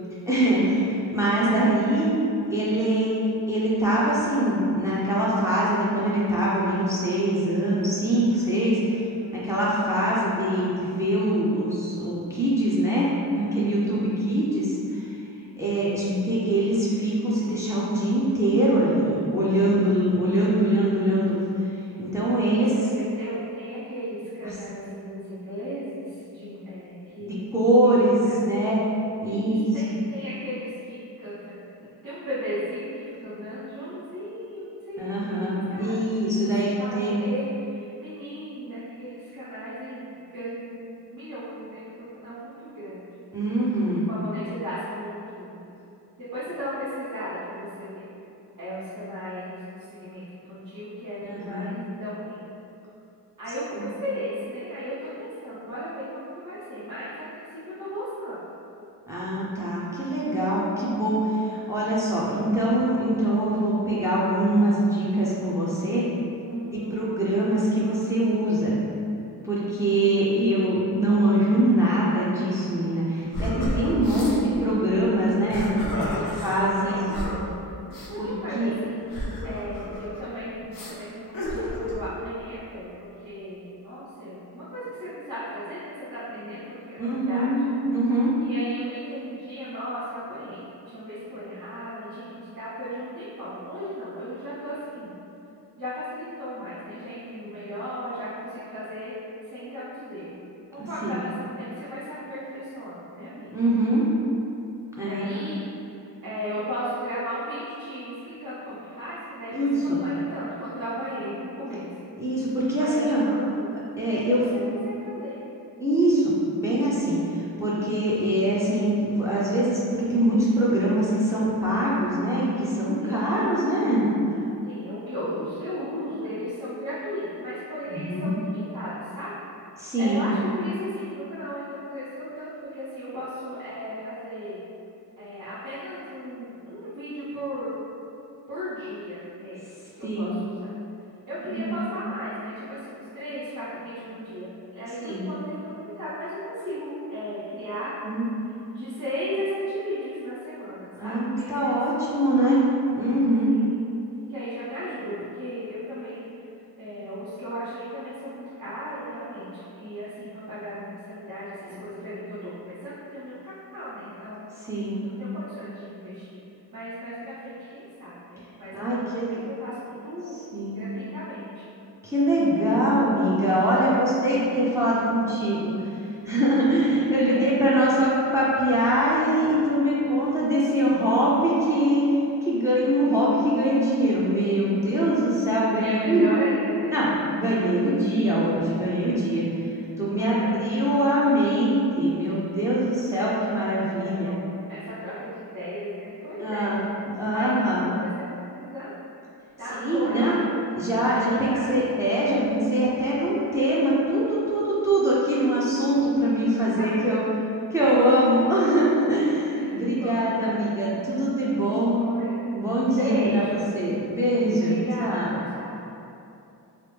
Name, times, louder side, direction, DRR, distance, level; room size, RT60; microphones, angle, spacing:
voice 1, 0.2-0.8 1.1-2.1 2.5-3.1 3.5-9.0 9.4-15.1 15.6-21.4 22.0-22.7 27.2-28.8 29.2-29.9 35.0-37.2 43.3-44.1 51.3-51.9 53.8-53.9 59.1-66.0 66.9-68.7 69.4-75.7 76.4-77.2 78.2-78.7 87.0-88.3 100.8-101.1 103.5-104.1 105.0-105.3 109.5-110.0 112.2-113.2 114.0-114.4 115.8-117.2 117.6-124.1 127.9-128.4 129.8-130.3 140.0-140.3 141.5-141.9 145.0-145.2 148.0-148.3 151.0-152.6 152.9-153.5 161.6-161.7 164.7-165.0 168.7-169.4 170.5-170.8 172.0-175.9 176.3-182.2 182.5-186.3 186.9-187.1 187.3-189.5 190.0-194.3 196.4-196.8 197.1-197.8 199.8-200.4 200.7-207.2 207.7-212.0 212.5-215.3, right 1 dB, 5° right, -8 dB, 0.6 m, -23 dB
voice 2, 1.5-1.8 2.8-3.1 8.9-9.5 13.8-14.1 16.0-16.1 20.0-20.5 22.5-28.3 29.2-36.5 36.8-40.8 41.1-41.8 42.1-43.0 44.1-45.7 46.2-48.1 48.6-52.6 53.4-58.4 66.5-67.0 69.5-69.8 73.7-74.1 75.9-76.3 76.8-77.2 78.1-79.0 79.4-87.5 88.4-90.6 90.9-95.1 95.8-99.1 99.5-100.4 100.7-103.6 105.0-105.6 105.9-112.1 112.8-113.7 114.0-114.4 114.7-115.4 123.0-123.2 124.6-129.3 130.0-134.6 135.2-137.7 138.5-139.6 140.0-140.7 141.3-144.5 144.7-147.9 148.4-152.0 152.4-152.6 153.5-153.7 154.3-156.3 156.8-164.4 165.0-166.4 166.7-170.4 170.7-171.6 176.7-177.5 177.8-177.9 179.9-180.2 183.0-183.2 185.8-187.4 190.2-190.7 194.0-196.7 197.3-198.2 198.5-198.9 199.6-200.3 201.0-201.6 206.8-207.4 209.6-210.7 211.9-212.5 212.9-213.7 214.6-215.7, equal, 50° right, -12 dB, 0.9 m, -35 dB
sound 1, 73.3-74.4 75.3-77.5 77.9-78.1 79.1-80.2 80.7-80.9 81.3-82.0, left 1 dB, 55° left, 0.6 m, -31 dB
3.3 x 2.1 x 3.2 m, 2.7 s
wide cardioid pair, 55°, 40 cm